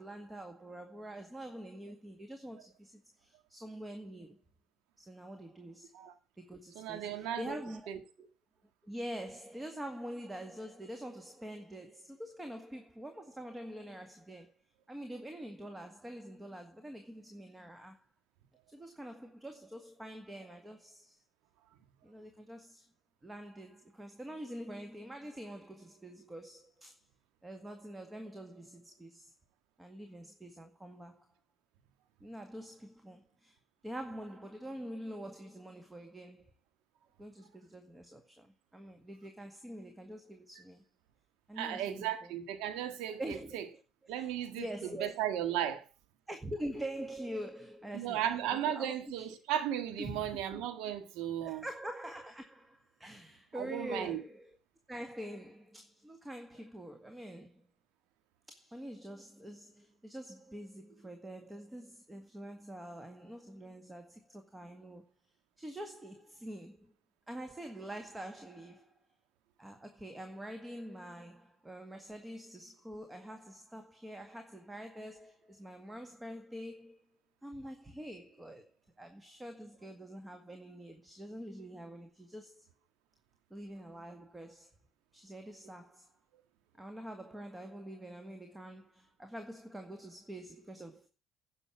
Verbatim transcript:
Atlanta or Bora Bora. It's not even a new thing. They just want to visit somewhere new. So now what they do is they go to So now space. they will They not go to have space. yes, they just have money that is just they just want to spend it. So those kind of people, what was seven hundred million naira to them? I mean, they're earning in dollars, tell is in dollars, but then they give it to me in naira. Ah. So those kind of people, just to just find them and just you know they can just land it because they're not using it for anything. Imagine saying you want to go to space because there's nothing else. Let me just visit space and live in space and come back. You know, those people, they have money, but they don't really know what to use the money for again. Going to space is just the next option. I mean, if they can see me, they can just give it to me. I know Ah, those people. exactly. They can just say, okay, take. Let me use this Yes, to yes. better your life. Thank you. No, Honestly, I'm, I'm I'll, not I'll going to slap me with the money. I'm not going to. I don't mind. real. This kind of thing. Those kind of people. I mean, money is just it's, it's just basic for them. There's this influencer, and not influencer, TikToker. I know. She's just eighteen, and I say the lifestyle she live. Uh, okay, I'm riding my uh, Mercedes to school. I had to stop here. I had to buy this. It's my mom's birthday. I'm like, hey, God, I'm sure this girl doesn't have any need. She doesn't usually have any. She's just living her life because she's already sat. I wonder how the parents are even living. I mean, they can. I feel like those people can go to space because of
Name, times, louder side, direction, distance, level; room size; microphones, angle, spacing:
voice 1, 0.0-4.4 5.0-6.0 6.4-7.9 8.2-8.3 8.8-14.5 14.9-18.1 18.7-21.2 22.0-22.9 23.2-27.0 27.4-29.3 29.8-31.3 32.2-33.6 33.8-36.5 37.2-40.8 41.5-42.4 43.2-45.1 46.3-49.3 50.0-50.4 51.4-54.6 54.9-57.6 58.5-65.1 65.6-66.9 67.3-68.9 69.6-77.0 77.4-78.7 79.0-82.7 83.5-84.7 85.1-86.1 86.8-91.1, right 1 dB, 15° right, 1.8 m, -45 dB
voice 2, 6.8-7.6 7.9-8.0 41.6-43.6 44.1-44.7 45.0-45.8 47.9-51.6 53.6-54.2, right 10 dB, 75° right, 1.8 m, -35 dB
10.0 x 6.4 x 7.3 m
hypercardioid pair, 60°, 0 cm